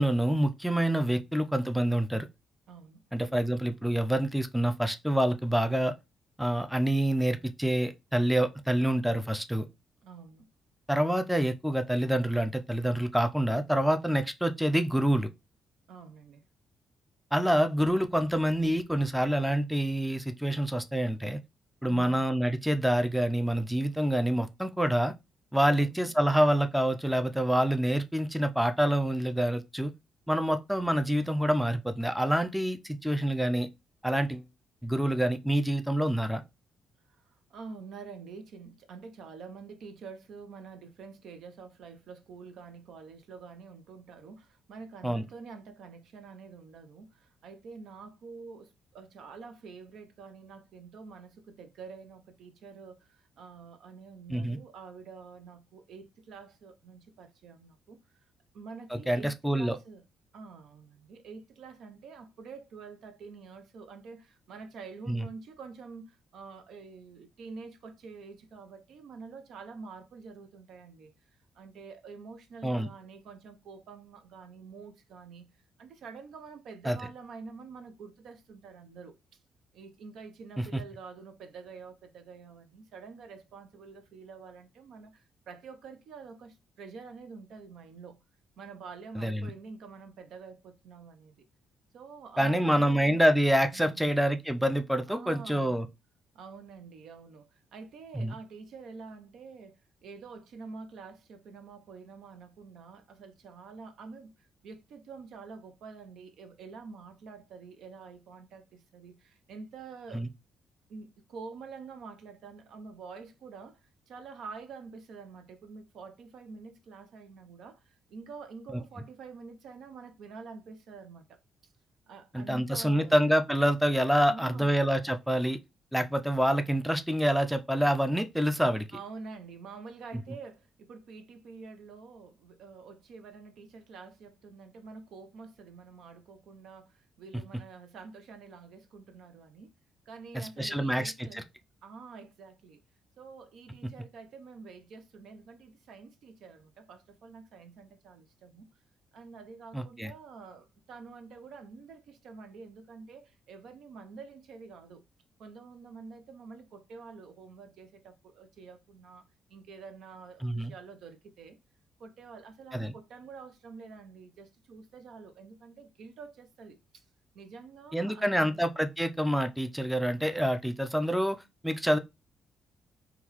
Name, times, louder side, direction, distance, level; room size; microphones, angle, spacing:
voice 1, 0.0-2.3 3.1-6.0 6.4-9.6 10.9-15.3 17.3-21.4 21.8-25.1 25.5-29.9 30.3-33.7 34.0-34.4 34.8-36.4 45.0-45.2 54.3-54.6 59.1-59.8 65.1-65.2 72.6-72.9 76.9-77.0 80.7-80.8 89.2-89.5 92.4-95.9 98.1-98.3 110.1-110.3 118.7-118.8 122.3-125.6 125.9-128.9 140.3-141.4 149.7-150.1 160.4-160.7 162.7-162.9 167.9-171.4 171.6-172.0, right 1 dB, ahead, 0.4 m, -27 dB
voice 2, 2.7-3.0 10.0-10.5 15.9-16.4 25.7-26.1 37.1-58.0 58.5-60.0 60.3-71.1 71.5-75.5 75.8-79.1 79.7-88.2 88.6-91.4 91.9-93.2 93.7-94.0 95.1-95.8 96.3-110.2 110.9-121.4 122.1-123.1 124.3-124.8 128.9-139.7 140.1-141.4 141.8-142.8 143.2-148.7 149.1-155.0 155.4-161.6 162.0-167.0 167.3-168.6 171.9-172.0, right 5 dB, 75° right, 0.6 m, -47 dB
3.7 x 2.3 x 2.9 m
cardioid pair, 90°, 0 cm